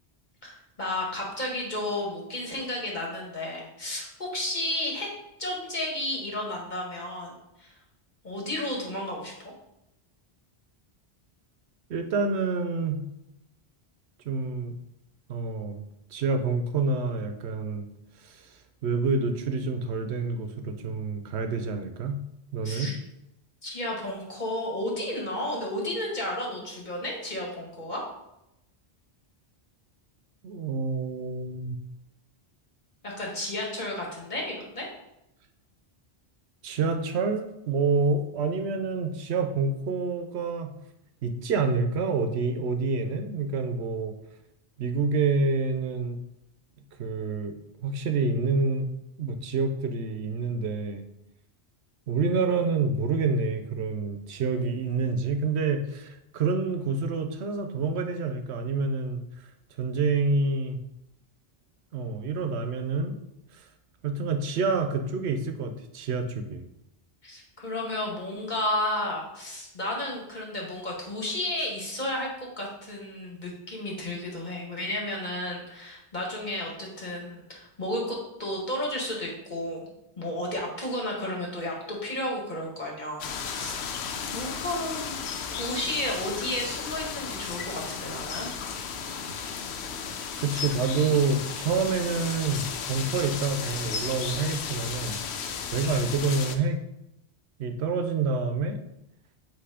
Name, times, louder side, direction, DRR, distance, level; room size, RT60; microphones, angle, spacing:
voice 1, 0.4-5.1 5.4-7.8 8.2-9.3 22.6-23.0 23.6-28.0 33.0-34.9 67.2-72.3 72.6-79.9 80.2-83.7 84.3-88.5 90.6-90.7, left 1 dB, 45° left, -2 dB, 1.7 m, -32 dB
voice 2, 11.9-13.0 14.2-14.7 15.3-15.8 16.1-17.8 18.2-18.4 18.8-22.2 22.5-22.9 30.4-31.8 36.6-40.7 41.2-44.1 44.8-46.2 47.0-47.5 47.8-48.9 49.2-51.0 52.1-59.2 59.8-60.8 61.9-63.2 64.0-66.6 90.4-96.8 97.6-98.8, right 4 dB, 85° right, 7 dB, 0.9 m, -27 dB
sound 1, 83.2-96.6, left 6 dB, 80° left, 0.9 m, -34 dB
8.0 x 3.1 x 4.9 m, 0.87 s
omnidirectional pair, 1.1 m